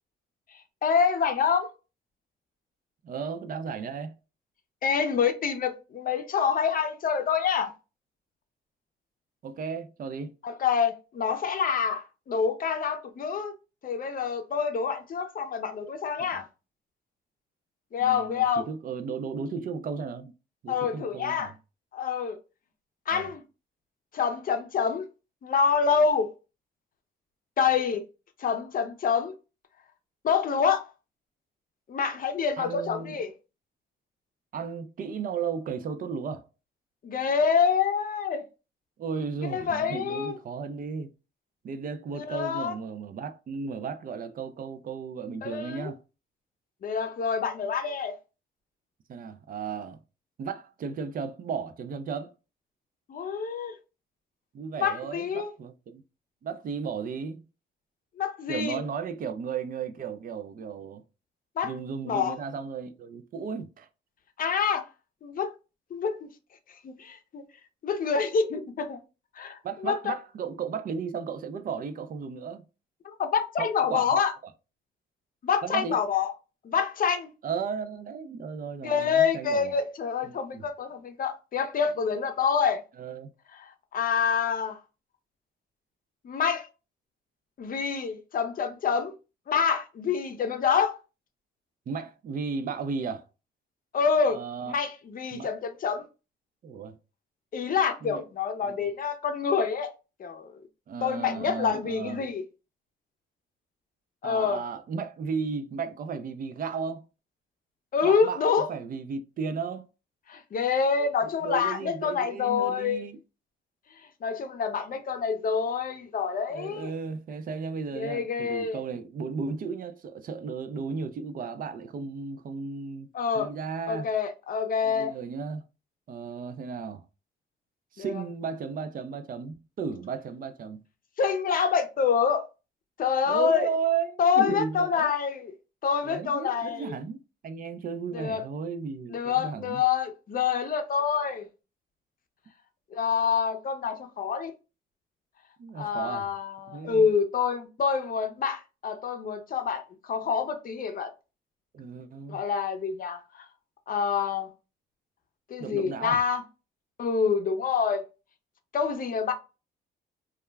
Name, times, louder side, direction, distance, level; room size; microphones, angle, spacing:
voice 1, 0.8-1.7 4.8-7.7 10.4-13.5 13.8-16.4 17.9-18.6 20.7-21.5 21.9-22.4 23.1-23.4 24.1-25.1 25.4-26.3 27.6-28.0 28.4-29.3 30.2-30.9 31.9-33.3 37.0-38.4 39.5-40.4 42.1-42.7 45.4-45.9 46.8-48.1 53.1-53.7 54.8-55.5 58.2-58.8 61.6-61.7 62.1-62.4 64.4-64.8 65.2-65.5 65.9-66.3 66.8-67.4 67.8-69.0 69.4-70.0 73.2-74.3 75.4-76.3 76.6-77.3 78.8-82.8 83.6-84.8 86.2-86.7 87.6-89.1 89.5-91.0 93.9-94.4 94.7-96.1 97.5-99.9 100.2-100.5 101.0-102.4 104.2-104.6 107.9-108.7 110.3-113.1 114.2-116.9 118.0-118.8 123.1-123.5 123.9-125.1 128.0-128.1 131.2-132.4 133.0-133.7 134.2-135.5 135.8-136.9 138.1-138.4 139.1-141.5 142.9-144.5 145.8-151.1 152.3-153.5 153.9-154.5 155.5-156.4 157.0-158.0 158.7-159.3, left 6 dB, 45° left, 0.6 m, -27 dB
voice 2, 3.0-4.2 9.4-10.3 16.2-16.4 18.0-20.3 20.6-21.5 23.1-23.3 32.6-33.2 34.5-36.5 39.0-41.1 41.6-46.0 49.1-50.0 50.4-52.3 54.5-56.0 56.4-57.4 58.5-61.0 61.6-63.9 69.6-72.6 73.6-74.2 75.6-76.0 77.4-79.7 80.2-80.7 83.0-83.3 91.9-93.2 94.3-94.7 95.3-95.5 96.6-97.0 98.0-98.2 98.6-98.8 100.9-102.2 104.2-107.1 108.0-109.9 111.2-113.2 116.5-123.1 123.3-124.1 124.8-125.6 126.1-127.0 127.9-130.8 133.3-135.1 136.0-139.8 145.6-146.4 146.7-147.1 151.7-152.4 155.6-156.2, right 6 dB, 45° right, 0.4 m, -34 dB
2.3 x 2.1 x 3.2 m
cardioid pair, 90°, 20 cm